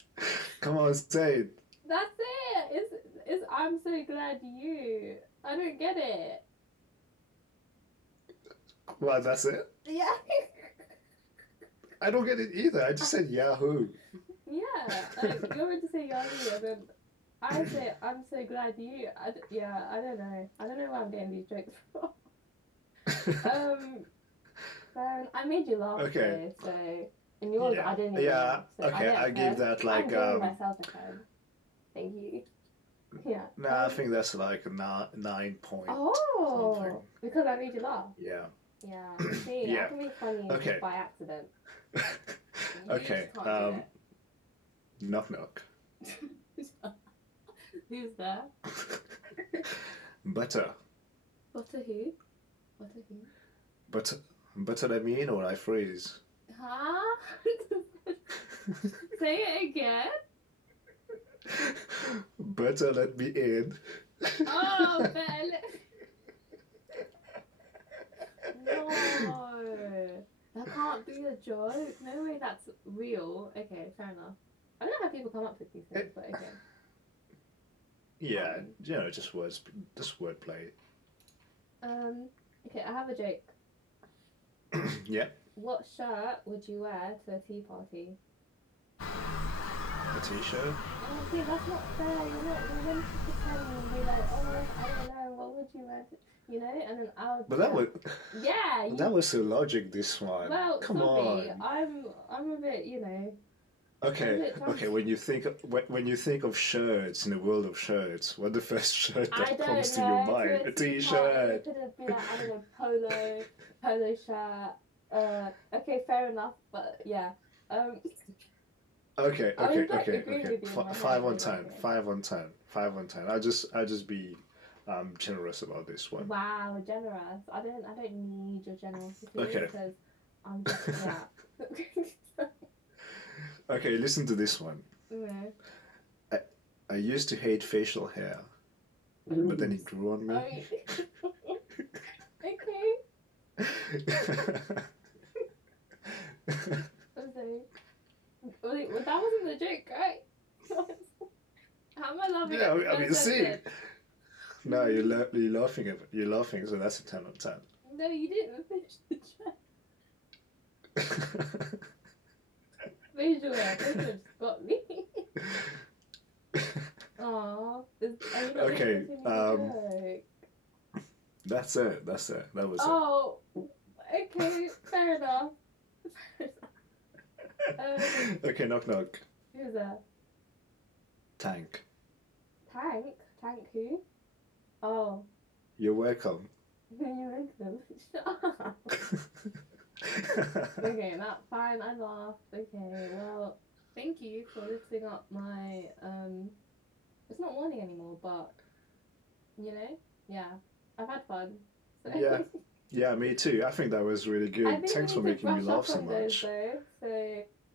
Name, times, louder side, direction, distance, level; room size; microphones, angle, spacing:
voice 1, 0.2-1.5 9.0-9.7 12.0-14.0 14.9-15.6 16.1-16.6 17.5-17.8 23.1-23.5 24.6-24.9 26.0-26.7 27.6-30.5 33.1-33.2 33.6-35.9 36.6-36.9 38.2-38.5 39.2-40.8 41.7-43.8 45.0-45.7 48.6-49.3 49.6-50.8 53.9-54.2 54.5-56.2 58.3-59.2 61.1-61.2 61.4-65.1 66.9-67.4 67.9-69.4 69.7-69.9 70.7-70.9 75.9-76.6 78.2-80.7 84.7-85.3 90.1-90.8 97.5-98.5 98.9-101.6 104.0-111.6 112.2-112.5 113.1-113.3 113.6-113.7 119.2-126.3 129.4-129.8 130.6-131.2 133.0-134.8 135.6-135.9 136.3-136.5 136.9-138.5 139.4-141.0 141.8-142.1 143.6-144.9 146.0-146.9 148.9-149.1 152.4-153.9 154.3-157.6 161.0-161.9 162.8-162.9 163.5-164.1 165.3-165.9 166.5-167.1 168.2-169.7 170.9-171.1 171.4-172.9 174.4-174.6 177.4-179.1 181.4-181.8 185.8-186.5 188.9-189.6 190.0-190.9 192.9-193.3 194.5-194.8 202.1-202.4 202.9-206.4, left 1 dB, 15° right, 0.9 m, -32 dB
voice 2, 1.9-6.4 9.9-10.7 14.5-16.9 17.4-22.1 23.4-24.0 24.9-27.1 27.4-29.6 29.9-31.2 31.9-32.4 33.2-34.0 35.9-38.1 38.8-41.5 42.7-43.8 46.0-47.0 47.6-48.5 49.5-50.0 51.5-52.1 52.8-53.3 56.5-58.2 59.2-60.2 64.5-65.6 68.2-68.3 68.5-70.2 70.5-72.5 72.9-74.3 74.8-76.6 78.3-78.7 81.8-82.3 82.7-83.4 85.6-88.2 91.0-93.0 93.4-96.1 96.5-97.8 98.3-99.2 100.4-103.4 104.2-104.8 109.3-113.4 113.8-114.7 115.1-117.3 117.7-118.0 119.6-121.8 126.2-129.9 130.4-131.2 131.6-132.1 132.4-132.5 135.1-135.6 139.3-139.7 140.3-141.6 142.0-142.1 142.4-143.0 145.3-145.4 147.2-147.6 148.4-150.2 150.7-151.0 151.6-151.7 152.0-153.6 154.6-155.2 157.8-158.9 159.1-159.5 163.1-165.2 166.6-166.8 167.2-170.2 172.8-173.7 174.0-175.5 176.1-176.5 177.8-178.2 179.5-180.0 182.7-183.1 183.4-184.0 184.8-185.3 186.9-188.8 190.8-193.6 194.0-196.6 197.4-198.5 199.6-200.0 200.3-200.6 201.0-201.7 202.0-202.4 204.6-207.4, equal, ahead, 1.8 m, -35 dB
Traffic noise roadway noise, 89.0-95.1, left 2 dB, 65° left, 0.5 m, -35 dB
4.2 x 3.0 x 3.5 m
head